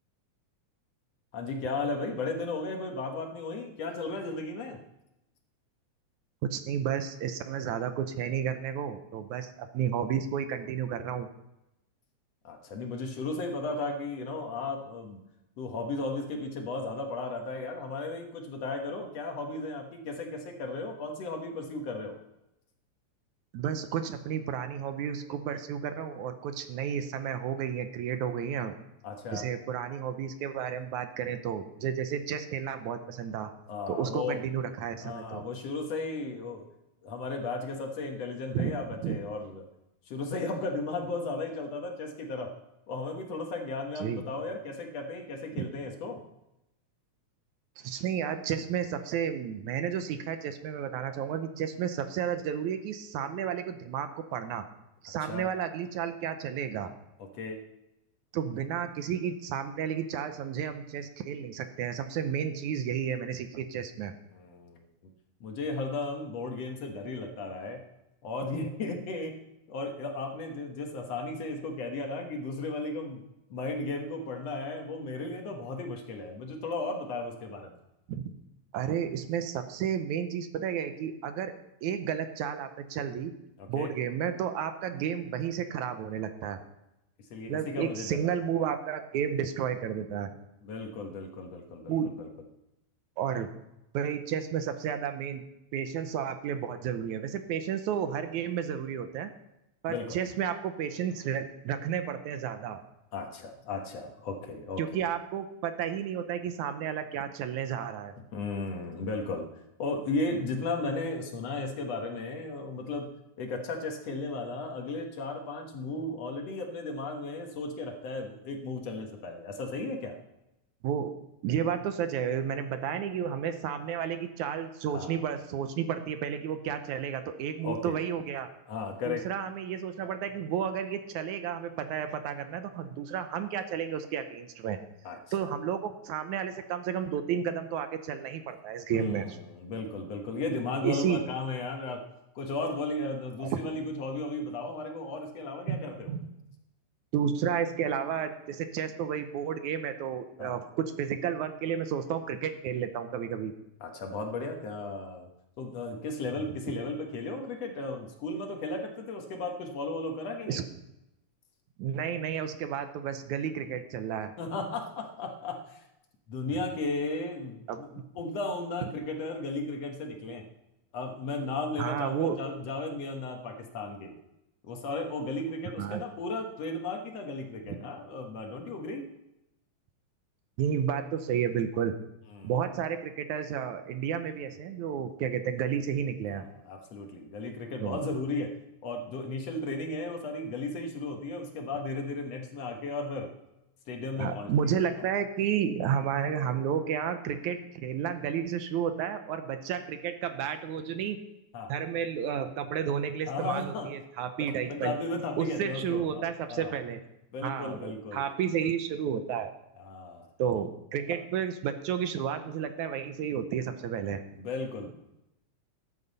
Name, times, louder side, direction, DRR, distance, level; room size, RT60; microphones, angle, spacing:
voice 1, 1.3-4.8 12.4-15.2 15.6-22.2 29.0-29.5 33.7-34.4 35.0-36.7 37.0-39.7 40.1-42.5 42.9-46.2 55.2-55.5 57.3-57.6 64.3-64.9 65.4-67.8 68.2-69.4 69.7-73.2 73.5-77.8 83.6-83.9 87.3-88.3 90.6-92.3 99.9-100.2 103.1-105.0 108.3-109.5 109.8-113.1 113.4-120.2 124.9-125.2 127.6-128.0 128.7-129.3 135.0-135.5 138.9-142.0 142.4-146.1 150.4-150.6 153.8-155.3 155.6-160.6 164.4-165.8 166.3-170.4 170.9-174.1 174.6-179.0 182.3-182.5 186.3-188.6 188.8-193.3 193.9-194.5 201.5-201.7 203.3-203.9 204.4-206.8 207.3-208.3 209.8-210.3 214.3-214.9, left 3 dB, 60° left, 3 dB, 2.3 m, -35 dB
voice 2, 6.4-11.3 23.5-28.7 29.3-33.5 33.9-35.5 38.5-38.7 39.0-39.2 44.0-44.2 45.6-45.7 47.8-54.7 55.0-56.9 58.3-64.1 78.1-78.2 78.7-81.5 81.8-83.3 83.7-86.6 87.5-90.4 91.9-92.1 93.2-93.5 93.9-95.4 95.7-99.3 99.8-102.8 104.8-108.1 120.8-121.2 121.4-128.5 129.0-134.8 135.3-139.4 140.8-141.2 143.4-143.6 145.7-145.8 146.1-146.3 147.1-153.5 160.5-160.6 161.8-164.3 167.7-167.8 168.8-168.9 171.8-172.4 175.8-176.0 180.6-182.0 182.4-186.4 187.8-188.0 194.2-201.2 201.7-205.0 205.4-207.0 207.4-209.5 210.4-214.2, right 8 dB, 80° right, 9 dB, 2.2 m, -32 dB
14.0 x 11.0 x 4.1 m, 0.88 s
omnidirectional pair, 3.5 m